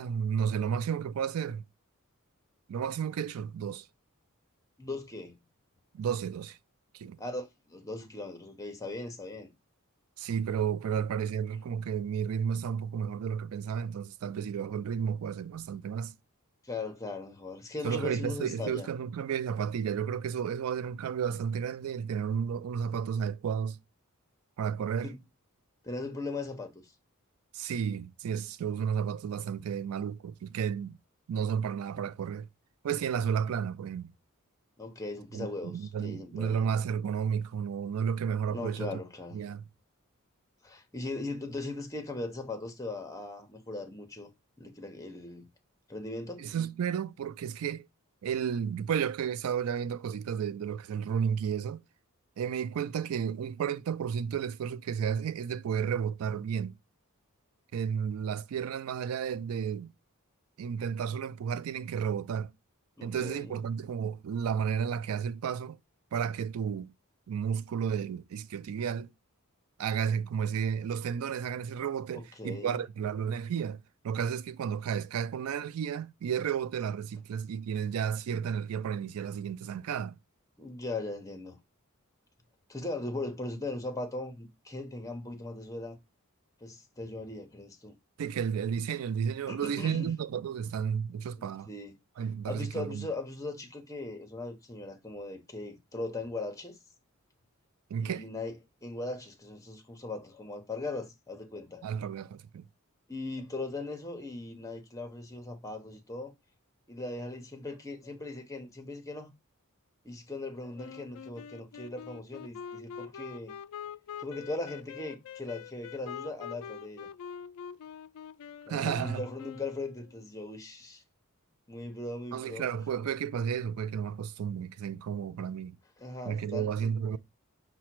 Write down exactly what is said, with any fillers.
No sé, lo máximo que puedo hacer. Lo máximo que he hecho, dos. ¿Dos qué? Doce, doce kilos. Ah, do- dos, doce kilómetros, ok, está bien, está bien. Sí, pero, pero al parecer como que mi ritmo está un poco mejor de lo que pensaba, entonces tal vez si le bajo el ritmo puedo hacer bastante más. Claro, claro, mejor. Es que Solo muchas que veces ahorita uno se estoy, estoy estalla. buscando un cambio de zapatilla. Yo creo que eso, eso va a ser un cambio bastante grande, el tener uno- unos zapatos adecuados para correr. Y tenés un problema de zapatos. Sí, sí, es, yo uso unos zapatos bastante malucos, que no son para nada para correr. Pues sí, en la suela plana, por ejemplo. Ok, son No, pisahuevos, que dicen por no es lo ahí. más ergonómico, no, no es lo que mejor No, aprovecha tu claro, claro. día. Y si, y si tú sientes que cambiar de zapatos te va a mejorar mucho el, el rendimiento. Eso espero porque es que el, pues yo que he estado ya viendo cositas de, de lo que es el running y eso, eh, me di cuenta que un cuarenta por ciento del esfuerzo que se hace es de poder rebotar bien. Que en las piernas, más allá de, de intentar solo empujar, tienen que rebotar. Ok, Entonces es importante como la manera en la que hace el paso para que tu músculo del isquiotibial haga ese, como ese, los tendones hagan ese rebote ok. y pueda reciclar la energía. Lo que hace es que cuando caes, caes con una energía y de rebote la reciclas y tienes ya cierta energía para iniciar la siguiente zancada. Ya, ya entiendo. Entonces, claro, por, por eso tener un zapato que tenga un poquito más de suela, pues te ayudaría, ¿crees tú? Sí, que el, el diseño, el diseño, los diseños de los zapatos están hechos para, Sí. para intentar ¿Has visto, has reciclar. visto, has visto esa chica que es una señora como de que trota en guaraches? ¿En Y qué? Nike en guaraches, que son esos como zapatos como alpargatas, haz de cuenta. Alpargatas, ok. Y trota en eso y Nike le ha ofrecido zapatos y todo. Y la vieja le- siempre, que, siempre dice que, siempre dice que no. Y si cuando le preguntan que no, que, por qué no quiere la promoción, dice, dice porque, que porque toda la gente que, que, la, que, que las usa anda detrás de ella. Nunca, nunca, al frente, nunca al frente. Entonces yo, uy, muy pro, muy No, sí, pro. claro, puede, puede que pase eso, puede que no me acostumbre, que sea incómodo para mí, Ajá, para que yo total. haciendo.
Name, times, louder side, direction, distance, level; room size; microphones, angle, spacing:
voice 1, 0.0-1.6 2.7-3.9 5.9-6.6 6.9-7.2 10.2-16.2 17.8-23.8 24.6-25.1 27.5-31.0 31.3-32.5 32.8-34.1 35.3-39.0 39.3-39.6 46.4-47.9 48.2-51.8 52.4-56.7 57.7-59.9 60.6-62.5 63.0-65.8 66.1-66.9 67.3-69.1 69.8-80.2 88.2-91.7 92.2-93.1 97.9-98.2 101.8-102.6 118.7-119.2 122.3-125.8 126.3-127.2, right 7 dB, 70° right, 0.3 m, -32 dB
voice 2, 4.8-5.3 7.2-9.5 16.6-18.9 25.0-25.2 25.8-26.9 34.8-35.7 36.0-36.6 38.5-39.4 40.6-44.3 44.6-45.5 45.9-46.5 63.0-63.5 72.1-72.8 80.6-81.6 82.7-86.0 86.6-88.0 89.5-90.1 91.4-92.0 92.5-96.8 98.0-98.5 98.8-101.8 103.1-106.3 106.9-109.3 110.0-113.5 114.2-117.1 118.7-121.0 121.7-122.7 126.0-126.9, left 2 dB, 15° left, 0.8 m, -39 dB
Wind instrument woodwind instrument, 110.8-120.2, left 8 dB, 80° left, 0.3 m, -44 dB
4.8 x 2.2 x 4.4 m
head